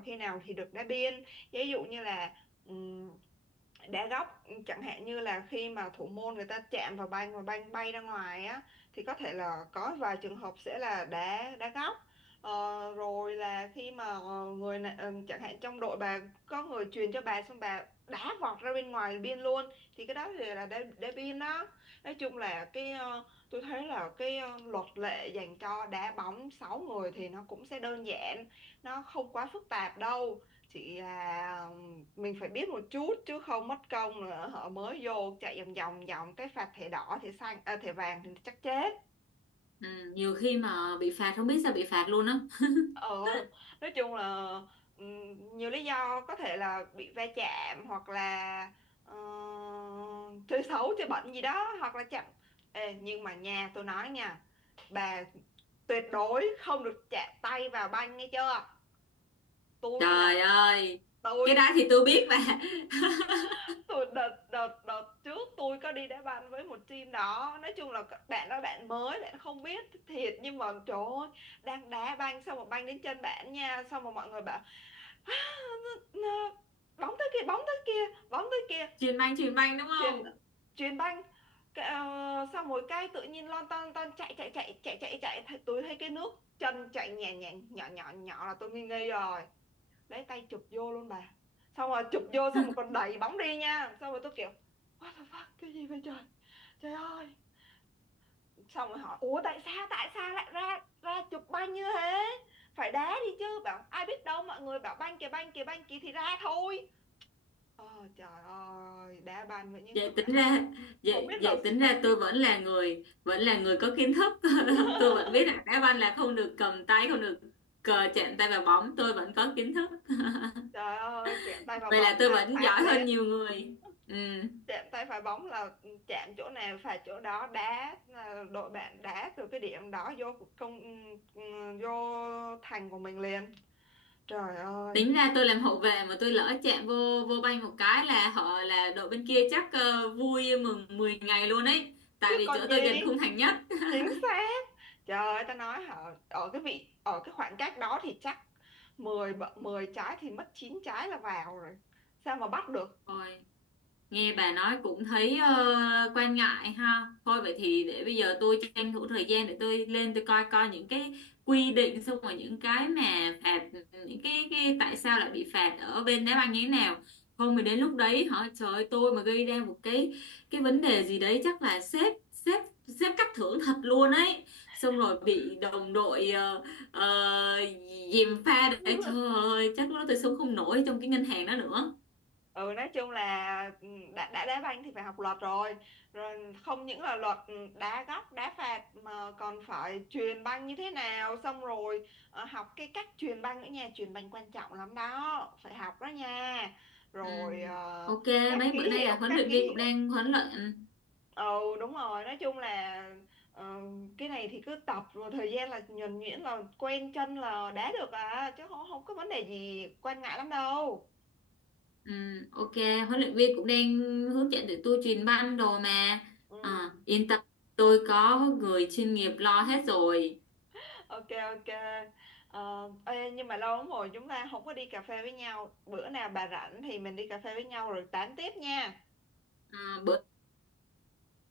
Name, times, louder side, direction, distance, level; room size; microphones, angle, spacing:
voice 1, 0.0-3.2 3.8-30.4 30.7-39.0 43.0-48.7 49.1-52.3 52.7-54.4 54.8-55.4 55.9-58.7 59.8-60.5 61.2-61.6 62.7-62.8 63.2-76.6 77.0-79.0 80.0-80.3 80.8-81.4 81.7-89.5 90.1-91.3 91.7-94.5 95.0-97.3 97.6-97.8 98.7-106.9 107.8-110.4 111.1-112.0 114.6-115.4 120.7-123.0 123.8-123.9 124.7-133.6 133.9-135.1 142.3-143.1 143.9-151.8 152.2-153.0 174.7-175.1 178.8-179.2 182.5-198.2 198.5-199.9 201.4-203.3 203.5-211.1 216.5-216.9 219.6-219.9 220.7-229.0, equal, ahead, 0.6 m, -38 dB
voice 2, 39.8-43.0 43.3-43.4 60.0-61.0 61.5-63.6 79.0-80.2 92.5-92.6 109.9-117.5 117.8-120.7 121.2-121.6 121.9-123.8 124.1-124.6 134.9-142.0 142.2-144.2 153.1-153.4 154.1-167.1 167.4-172.2 172.5-182.0 197.2-197.8 198.1-200.9 212.1-216.3 216.6-217.4 217.8-220.4 229.7-230.2, left 4 dB, 65° left, 0.6 m, -28 dB
2.5 x 2.2 x 2.2 m
head